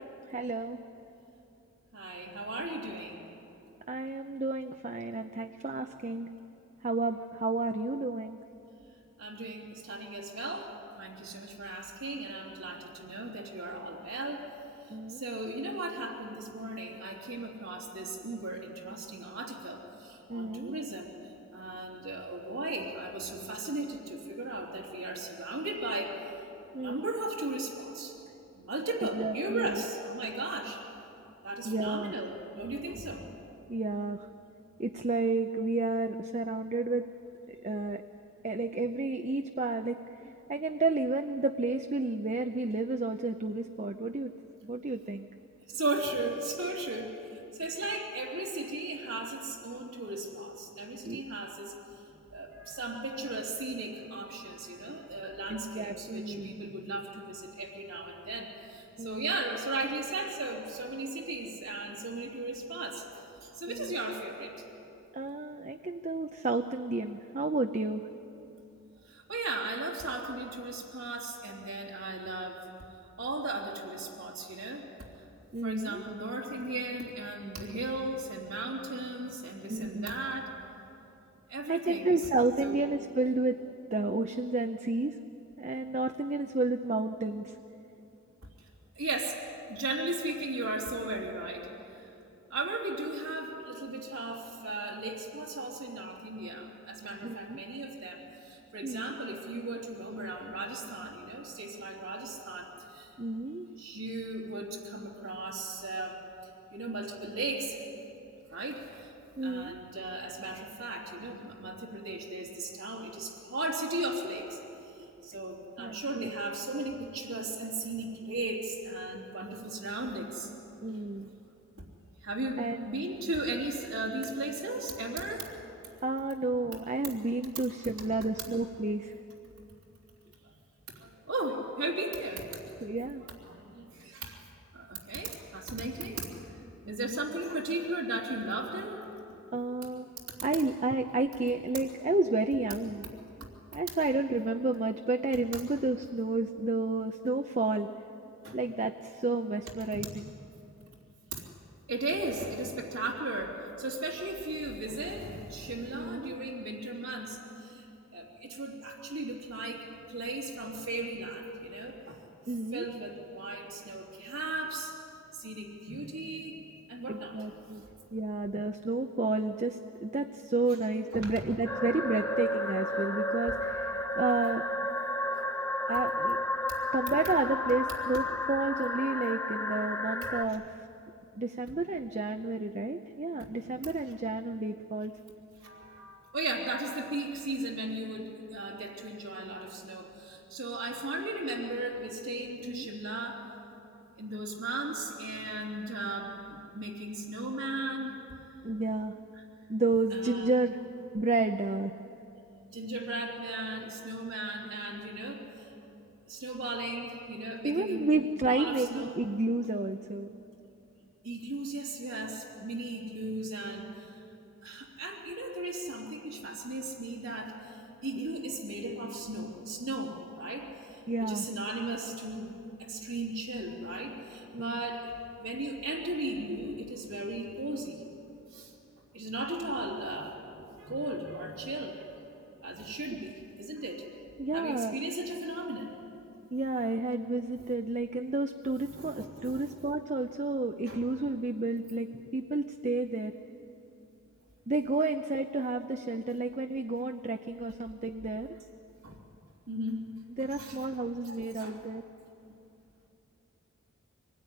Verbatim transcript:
Hello, Hi, how are you doing? I am doing fine and thank you for asking. How are, how are you doing? I'm doing studying as well. Thank you so much for asking, and I'm delighted to know that you are all well. Mm, So, you know what happened this morning? I came across this uber interesting article on mm, tourism, and uh, oh boy, I was so fascinated to figure out that we are surrounded by mm. number of tourist spots, multiple, Exactly. numerous. Oh my gosh, that is Yeah, phenomenal. Don't you think so? yeah. It's like we are surrounded with uh, eh, like every each part. Like I can tell, even the place we where we live is also a tourist spot. What do you What do you think? So true, so true. So it's like every city has its own tourist spots. Every city Y- has its uh, some picturesque scenic options, you know, uh, landscapes which Exactly. people would love to visit every now and then. So Mm. yeah, so rightly said. So so many cities and so many tourist spots. So which is Mm. your favorite? Uh, I can tell South Indian. How about you? Oh yeah, I love South Indian tourist spots, and then I love all the other tourist spots. You know, for Mm. example, North Indian and the hills and mountains and this and Mm. that. I can Everything. tell South So Indian is filled with the oceans and seas, and North Indian is filled with mountains. yes, generally speaking, you are so very right. However, we do have a little bit of uh, lake spots also in North India. As a matter of fact, Mm. many of them. For Mm. example, if you were to roam around Rajasthan, you know, states like Rajasthan, Mm. you would come across, uh, you know, multiple lakes, right? Mm. And uh, as a matter of fact, you know, M- Madhya Pradesh, there's this town, it is called City of Lakes. So I'm sure they Okay. have so many picturesque and scenic lakes and wonderful surroundings. Mm. Have you been And to any uh, these places ever? ah no, I have been to Shimla, the snow place. Oh, have you been there? Yeah. Okay, fascinating. Is there Mm. something in particular that you loved there? Uh, I I I came like I was very young, I so I don't remember much, but I remember the snows, the snowfall. Like that's so mesmerizing. It is. It is spectacular. So, especially if you visit Shimla Mm. during winter months, uh, it would actually look like a place from fairyland, you know, Mm. filled with white snow caps, scenic beauty, and whatnot. Exactly. Yeah, the snowfall just that's so nice. The bre- that's very breathtaking as well because uh, uh compared to other place, snowfalls only like in the month of December and January, right? Yeah, December and Jan only it falls. Oh yeah, that is the peak season when you would uh, get to enjoy a lot of snow. So I fondly remember visiting to Mm. Shimla in those months and uh, making snowman, Yeah, those ginger bread. Uh, gingerbread man, snowman, and you know, snowballing, you know, making Even we a ball tried of making snow. igloos also. Igloos, yes, yes, mini igloos, and and you know, there is something which fascinates me that igloo Mm. is made up of snow, snow, right? Which is Yeah. synonymous to extreme chill, right? Mm. But when you enter igloo, it is very cozy. It is not at all uh, cold or chill as it should be, isn't it? Have you Yeah, experienced such a phenomenon? yeah, I had visited like in those tourist spots, tourist spots also igloos will be built like people stay there. They go inside to have the shelter like when we go on trekking or something there. There are small houses made out there.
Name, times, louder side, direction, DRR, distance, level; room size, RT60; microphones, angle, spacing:
voice 1, 0.3-0.8 3.9-6.3 6.8-8.4 14.9-15.2 20.3-20.7 26.7-27.1 29.1-29.8 31.6-32.1 33.7-34.3 34.8-37.1 37.5-38.0 38.4-40.0 40.5-44.3 44.6-45.3 51.0-51.2 55.5-56.5 59.0-59.3 63.7-63.9 65.1-68.0 75.5-76.0 79.7-80.2 81.7-83.6 83.9-85.2 85.6-87.5 97.2-97.6 98.8-99.2 103.2-103.7 109.4-109.8 115.8-116.3 120.8-121.3 122.6-122.9 126.0-129.1 132.8-133.2 136.8-137.2 139.5-140.1 140.4-143.1 143.7-147.9 148.5-150.3 155.9-156.4 162.5-162.8 167.1-167.8 168.1-174.7 175.9-176.4 176.9-180.6 181.3-185.1 192.6-192.9 198.6-199.2 199.7-200.8 201.1-202.0 207.6-210.4 218.2-218.4 221.1-221.5 224.5-224.9 234.4-235.0 236.5-243.3 244.7-248.6 250.4-252.0, right 2 dB, 35° right, 7 dB, 0.6 m, -31 dB
voice 2, 1.9-3.3 9.2-14.4 14.7-21.1 21.5-26.1 26.7-28.1 28.5-30.8 31.4-33.2 45.7-51.8 52.3-64.5 69.1-72.6 73.2-74.8 75.6-80.5 81.5-82.2 82.6-82.8 88.9-89.4 89.7-91.7 91.9-92.1 92.5-103.1 103.7-106.2 106.7-107.8 108.5-109.1 109.4-114.6 114.8-120.5 122.2-125.5 130.4-130.6 130.9-132.6 133.2-134.4 134.7-136.4 136.9-139.0 148.4-148.6 149.9-150.3 151.3-151.5 151.9-157.9 158.1-162.2 162.5-164.9 165.3-166.5 166.9-167.4 167.6-167.9 171.1-171.5 183.4-183.5 185.6-193.4 194.2-198.1 200.1-200.6 202.7-205.7 206.3-208.1 208.4-209.2 211.2-214.1 214.6-222.5 222.8-228.0 228.5-228.7 229.1-230.3 230.8-232.1 232.6-234.0 234.5-235.9 236.8-236.9 238.9-239.7 240.8-241.0 249.0-249.2 249.7-250.1 250.5-250.8 251.2-251.8, right 2 dB, 85° right, -2 dB, 3.3 m, -36 dB
sound 1, 171.6-180.4, left 1 dB, 10° left, 0.9 m, -32 dB
25.0 x 20.0 x 10.0 m, 2.9 s
head